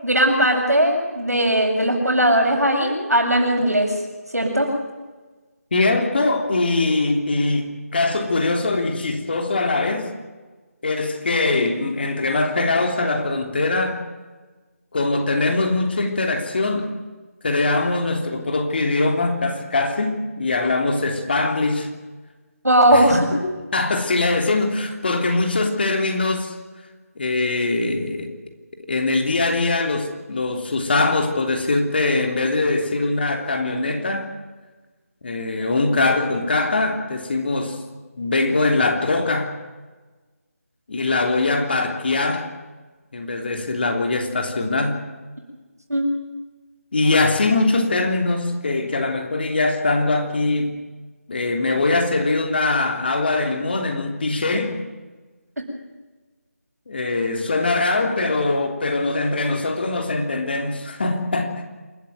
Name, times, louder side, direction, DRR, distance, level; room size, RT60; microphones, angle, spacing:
voice 1, 0.0-3.9 4.3-4.7 22.6-23.3 45.9-46.1 55.6-55.7, right 1 dB, 85° right, 3 dB, 7.9 m, -18 dB
voice 2, 5.7-10.1 10.8-14.0 14.9-16.9 17.4-21.9 22.9-23.2 23.7-26.5 27.2-28.3 28.9-34.3 35.2-37.8 38.1-39.5 40.9-42.5 43.1-45.0 46.9-50.8 51.3-54.8 56.9-61.6, left 2 dB, 40° left, 5 dB, 3.3 m, -22 dB
27.5 x 13.0 x 9.6 m, 1.3 s
figure-of-eight pair, 160°, 8 cm